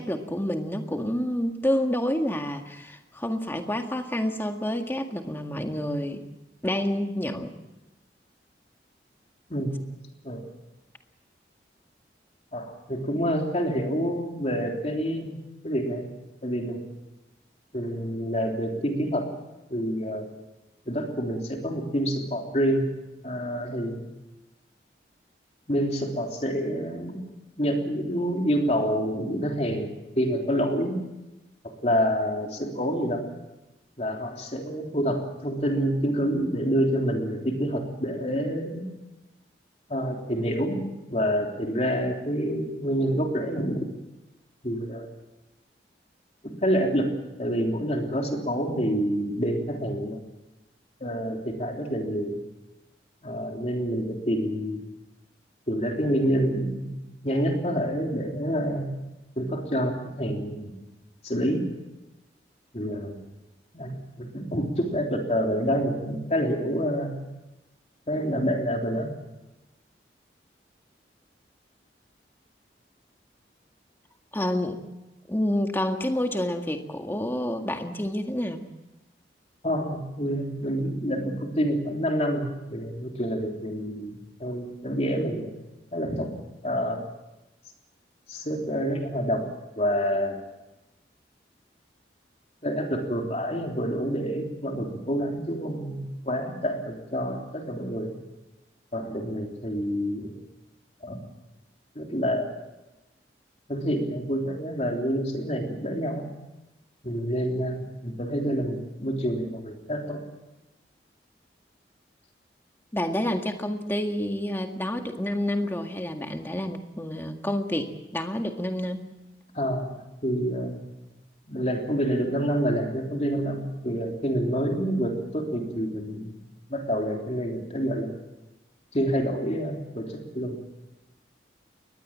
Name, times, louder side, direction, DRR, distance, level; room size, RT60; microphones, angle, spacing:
voice 1, 0.0-6.2 6.6-7.5 74.3-74.8 75.3-78.6 112.9-119.0, left 1 dB, 15° left, 4 dB, 1.8 m, -28 dB
voice 2, 12.5-15.3 15.6-16.1 16.4-16.8 17.7-19.3 19.7-20.3 20.9-22.9 23.2-24.1 25.7-27.2 27.6-31.0 31.8-33.3 34.0-38.8 39.9-43.9 44.6-45.1 46.4-47.1 47.4-50.2 51.0-52.4 53.2-54.8 55.7-56.9 57.2-58.9 59.4-60.7 61.2-61.7 62.7-63.2 63.7-67.1 68.1-69.1 79.6-85.5 85.9-86.3 86.6-87.0 88.3-89.5 89.8-90.4 92.6-98.2 98.9-100.4 101.0-101.2 102.0-102.5 103.7-106.3 107.0-110.2 119.5-120.8 121.5-126.4 126.7-128.1 128.9-130.6, equal, 35° left, 2 dB, 3.4 m, -27 dB
22.5 x 19.5 x 7.5 m, 1.0 s
head